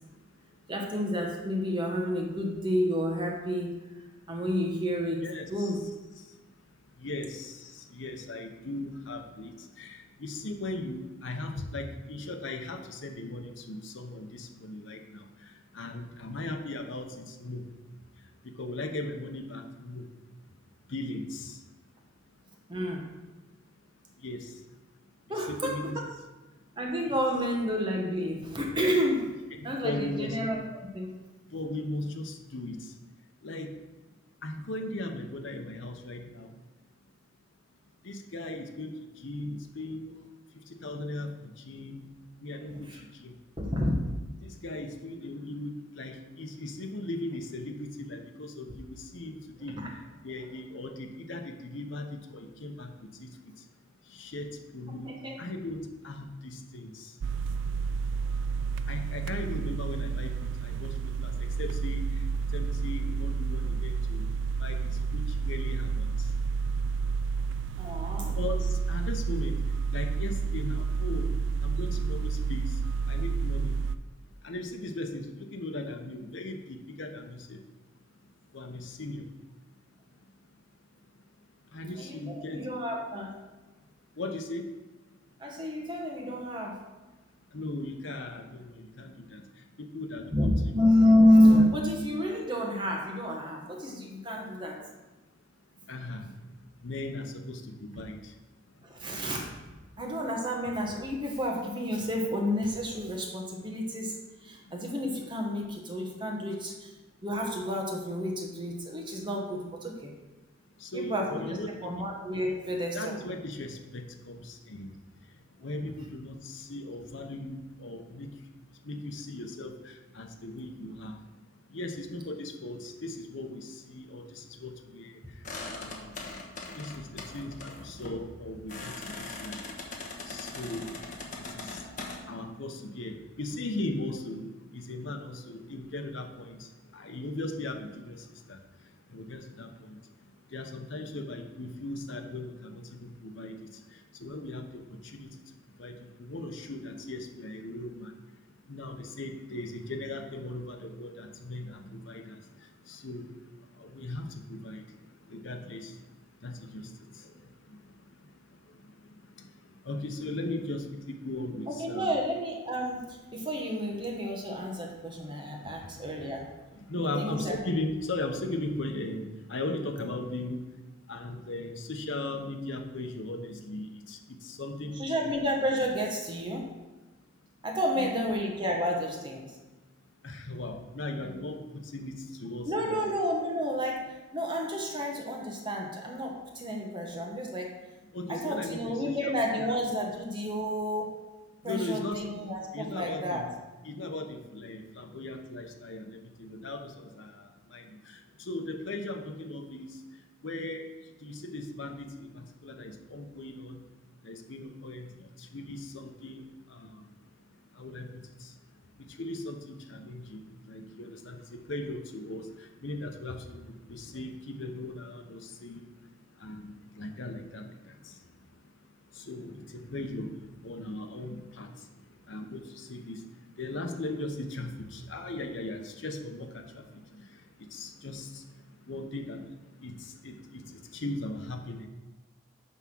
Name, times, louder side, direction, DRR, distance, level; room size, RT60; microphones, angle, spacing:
voice 1, 0.7-3.7 4.3-5.2 5.5-5.8 22.7-23.0 25.3-26.0 26.8-29.3 29.6-30.6 30.9-31.1 42.7-43.0 43.6-44.1 49.8-49.9 54.9-55.4 67.8-68.3 82.0-83.3 85.4-86.8 90.3-94.8 98.8-99.5 100.0-104.1 104.4-106.9 107.2-110.1 110.9-111.4 111.8-113.2 161.7-166.4 167.2-167.5 174.9-176.7 177.6-179.6 182.7-187.7 188.3-191.1 191.6-193.5, equal, 25° right, 0 dB, 1.2 m, -29 dB
voice 2, 5.2-5.7 7.0-9.5 9.8-15.2 15.7-17.7 18.6-20.1 20.9-21.6 24.2-24.5 25.5-26.0 29.8-30.4 31.5-32.8 33.4-33.7 34.4-36.5 38.0-38.9 39.2-40.2 40.8-42.1 42.4-42.8 43.2-43.3 44.4-49.8 50.2-52.9 53.2-53.3 54.2-54.5 54.7-57.1 58.9-62.1 62.5-64.3 64.6-66.0 68.4-69.6 69.9-71.3 71.6-72.7 73.1-73.7 74.4-77.6 78.5-79.2 81.7-82.7 84.2-84.6 87.5-89.4 89.8-90.3 95.9-96.3 96.8-98.2 110.8-111.9 112.9-114.9 115.6-118.3 118.9-121.1 121.7-125.1 125.7-126.1 126.8-129.6 130.3-130.9 131.5-131.8 132.3-134.4 134.7-136.6 136.9-138.6 139.1-140.0 140.5-143.6 144.2-145.3 145.8-148.1 148.7-151.8 152.1-152.4 152.9-153.3 153.8-154.8 155.3-155.9 156.4-156.9 157.7-157.8 159.9-162.1 165.6-165.7 166.9-170.6 171.1-174.2 174.4-175.4 177.8-178.3 180.2-181.6 181.9-183.1 188.1-189.7 191.6-192.3 192.7-193.5 193.8-197.4 197.7-197.8 198.4-199.9 200.4-200.8 201.2-203.8 204.2-205.3 205.5-207.0 207.8-208.1 208.4-208.5 209.2-212.5 212.8-215.8 216.4-217.7 218.0-218.1 219.2-220.3 220.6-221.7 222.3-223.2 223.6-226.8 227.7-228.4 228.9-229.4 229.8-230.6 230.9-231.9, left 2 dB, 75° left, 5 dB, 0.8 m, -38 dB
sound 1, 57.2-74.0, right 5 dB, 70° right, 0.3 m, -30 dB
sound 2, 125.4-132.2, left 3 dB, 40° left, 1.2 m, -41 dB
9.5 x 3.6 x 6.0 m, 1.2 s
head